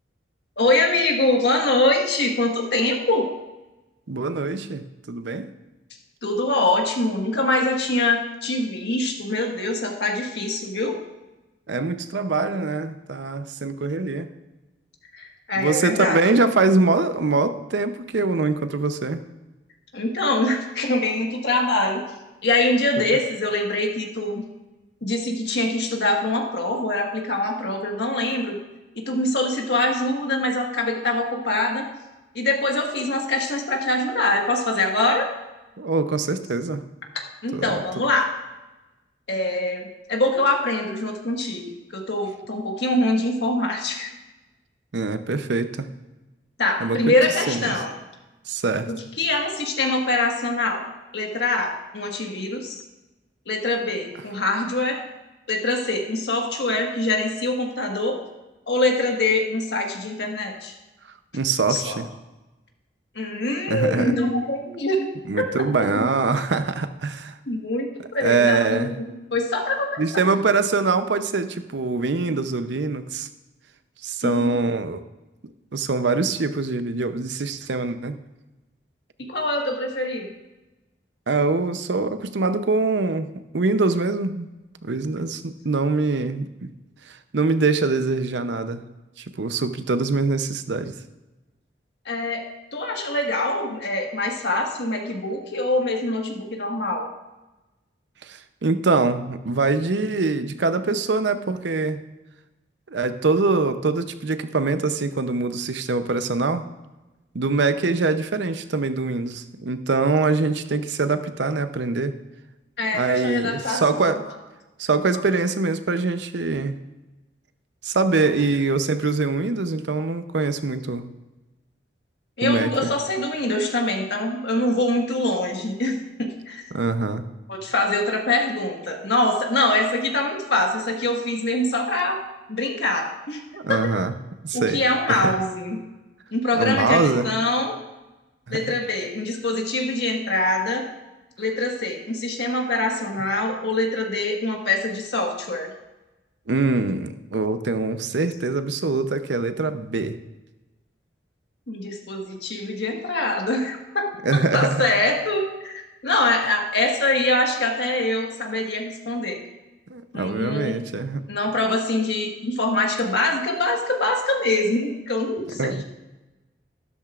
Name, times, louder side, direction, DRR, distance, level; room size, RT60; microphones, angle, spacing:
voice 1, 0.6-3.3 6.2-10.9 15.1-16.2 19.9-22.0 22.4-24.4 25.0-28.6 29.1-31.8 32.3-35.3 37.1-38.3 39.3-44.1 46.6-47.9 48.9-50.8 51.1-52.8 53.5-55.0 55.5-58.2 58.7-60.7 61.7-62.0 63.1-65.1 65.9-66.1 67.5-70.0 74.2-74.6 79.2-80.3 92.0-92.4 92.7-97.1 112.8-114.2 115.1-115.2 122.4-126.6 127.5-132.2 132.5-133.4 133.7-133.9 134.5-135.8 136.3-137.7 138.5-140.8 141.4-145.7 151.7-154.0 154.3-159.4 160.1-160.7 161.3-165.8, left 2 dB, 70° left, 2 dB, 1.6 m, -24 dB
voice 2, 4.1-5.5 11.7-14.3 15.6-19.2 23.0-23.2 35.8-36.8 37.5-37.8 44.9-45.9 46.8-47.1 47.5-47.8 48.5-48.9 61.3-62.1 63.7-64.1 65.3-67.3 68.2-68.9 70.0-73.3 74.0-75.0 75.7-78.2 81.3-84.5 84.8-86.7 87.3-88.8 89.2-90.9 98.3-102.0 102.9-106.6 107.3-112.1 112.9-114.2 114.8-116.8 117.8-121.1 122.4-122.7 126.7-127.3 133.5-134.1 134.4-134.8 135.1-135.3 136.6-137.3 138.5-138.6 146.5-150.1 154.2-154.8 159.9-161.2 165.6-165.8, right 3 dB, 80° right, 10 dB, 0.7 m, -23 dB
12.5 x 12.0 x 2.5 m, 1.1 s
head